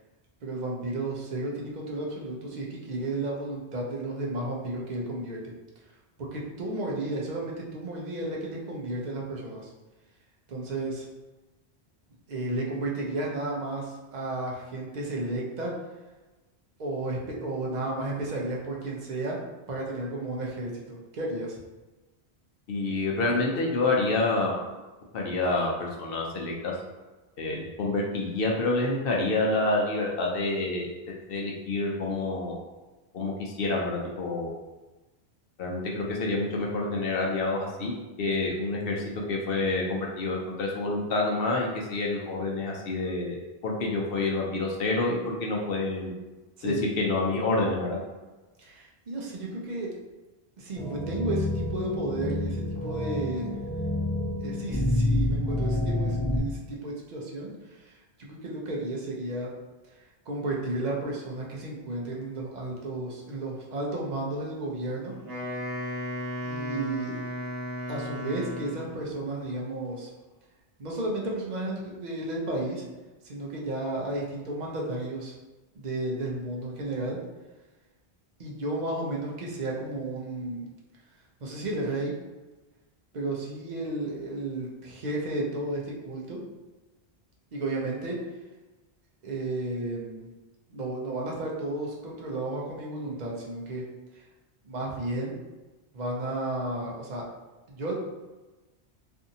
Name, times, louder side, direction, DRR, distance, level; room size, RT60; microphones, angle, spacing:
voice 1, 0.4-5.5 6.2-9.7 10.5-11.1 12.3-15.7 16.8-19.4 19.7-21.6 46.6-46.8 48.6-49.9 50.6-53.5 54.4-59.5 60.3-65.1 66.4-67.2 67.9-70.1 70.8-72.8 73.2-75.3 75.8-77.2 78.4-80.6 81.4-82.2 83.1-86.4 87.5-88.2 89.2-90.3 90.7-93.9 94.1-94.2 94.6-95.4 95.9-97.2 97.7-97.9, right 2 dB, 50° right, -2 dB, 0.6 m, -33 dB
voice 2, 22.7-24.6 25.1-26.7 27.4-32.5 33.1-34.5 35.6-43.4 43.6-46.1 46.6-48.0, left 2 dB, 65° left, -1 dB, 0.7 m, -28 dB
sound 1, 50.7-56.4, left 1 dB, 10° left, 0.9 m, -28 dB
Wind instrument woodwind instrument, 65.1-69.0, left 1 dB, 70° right, 1.1 m, -35 dB
2.7 x 2.5 x 2.6 m, 1.2 s
omnidirectional pair, 1.1 m